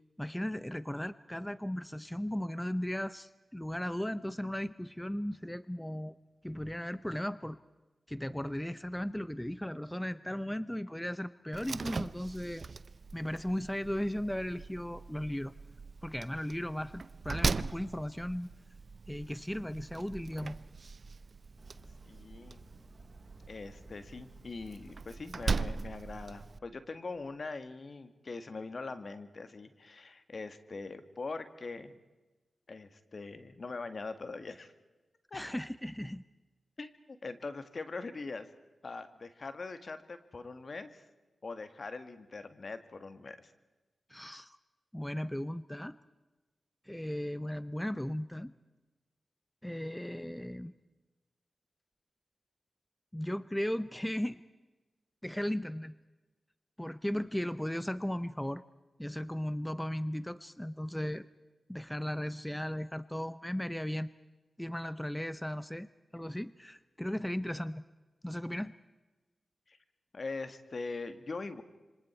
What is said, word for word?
Imagínate recordar cada conversación como que no tendrías lugar a duda, entonces en una discusión sería como que podrían haber problemas porque te acordarías exactamente lo que te dijo la persona en tal momento y podría ser peor incluso, entonces me parece muy sabia tu decisión de haber elegido los libros, porque además los libros va a ser probablemente pura información eh, que sirva, que sea útil, digamos. Sí, este sí, y pues sí, me, me, me agrada. Pues yo tengo una ahí que se me vino a la mente así, este, porque este, no me he bañado todavía. Entonces, ¿qué preferías? Ah, ¿dejar de ducharte por un mes o dejar el internet por un mes? Buena pregunta, eh, buena, buena pregunta. Eh, yo creo que dejar el internet. ¿Por qué? Porque lo podría usar como a mi favor y hacer como un dopamine detox. Entonces, dejar las redes sociales, dejar todo un mes me haría bien. Irme a la naturaleza, no sé, algo así. Creo que estaría interesante. No sé qué opinas. Este, yo igual.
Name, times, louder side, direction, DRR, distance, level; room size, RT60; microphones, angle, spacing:
voice 1, 0.2-6.2 6.4-7.6 8.1-12.6 13.1-15.5 16.0-18.5 19.1-20.6 35.3-36.2 44.1-44.6 44.9-46.0 46.9-48.5 49.6-50.7 53.1-54.4 55.2-55.9 56.8-58.6 59.0-61.3 61.7-64.1 64.6-65.9 66.1-67.8 68.2-68.7, equal, 10° left, 15 dB, 0.8 m, -36 dB
Slam, 11.5-26.6, right 4 dB, 60° right, 0.6 m, -40 dB
sound 1, 21.6-27.5, right 1 dB, 25° right, 7.7 m, -59 dB
voice 2, 22.1-22.6 23.5-32.0 32.7-34.7 35.3-35.4 36.8-38.5 38.8-41.0 41.4-43.5 69.7-69.8 70.1-71.6, left 3 dB, 60° left, 10 dB, 2.0 m, -42 dB
27.0 x 25.5 x 4.6 m, 1.2 s
cardioid pair, 40°, 0 cm